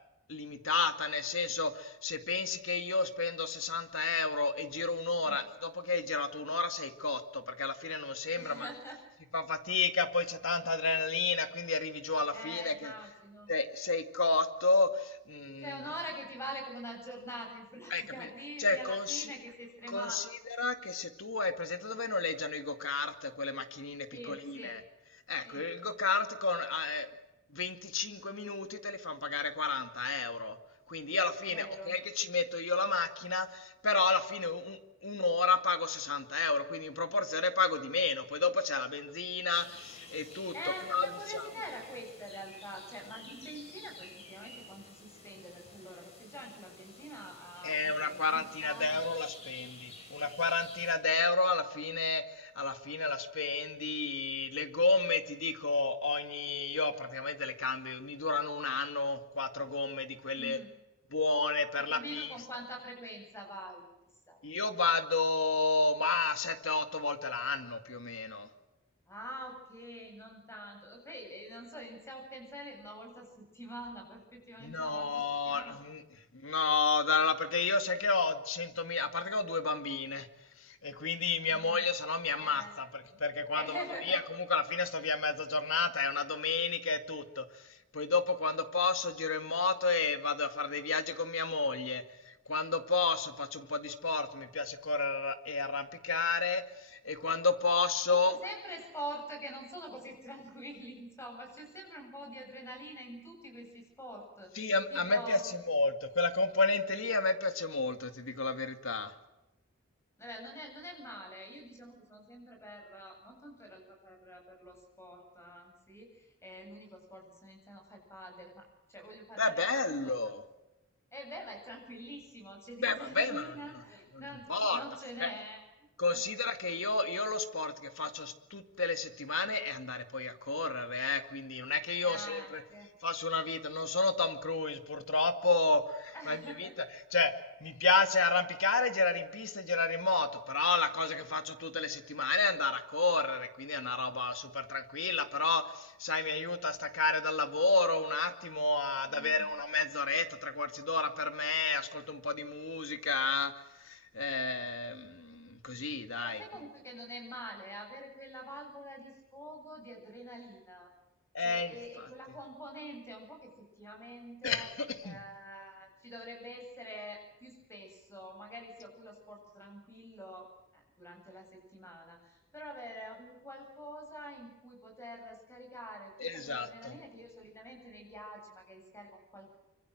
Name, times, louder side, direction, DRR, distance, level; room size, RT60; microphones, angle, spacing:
voice 1, 0.3-8.7 9.3-12.9 13.5-15.7 17.9-18.0 18.6-19.3 19.9-20.3 20.6-24.8 25.3-27.1 27.5-30.6 30.9-40.5 40.9-41.5 47.6-60.6 61.1-62.3 64.4-68.5 74.6-76.0 76.3-80.3 80.6-84.2 84.5-87.7 87.9-98.3 104.6-109.1 119.4-120.4 122.8-123.5 124.1-124.2 124.5-124.8 125.2-125.3 126.0-132.6 133.0-136.9 137.1-137.3 137.6-153.5 153.8-156.4 161.3-162.1 164.4-165.2 176.2-177.0, left 4 dB, 85° left, 10 dB, 2.3 m, -31 dB
voice 2, 8.4-9.0 12.3-13.5 15.6-20.2 24.1-24.8 25.4-25.7 31.5-32.0 40.5-49.0 60.3-60.7 61.7-63.8 64.3-64.4 69.1-75.8 81.5-81.8 82.4-82.8 83.5-84.2 98.1-105.5 110.2-120.1 121.1-125.6 126.1-126.2 132.0-132.9 136.1-136.8 149.0-149.4 156.2-160.9 161.4-164.7 165.0-179.5, equal, 15° left, 3 dB, 8.0 m, -46 dB
sound 1, 39.5-50.9, left 2 dB, 30° left, 6.4 m, -52 dB
25.5 x 24.5 x 7.8 m, 0.96 s
head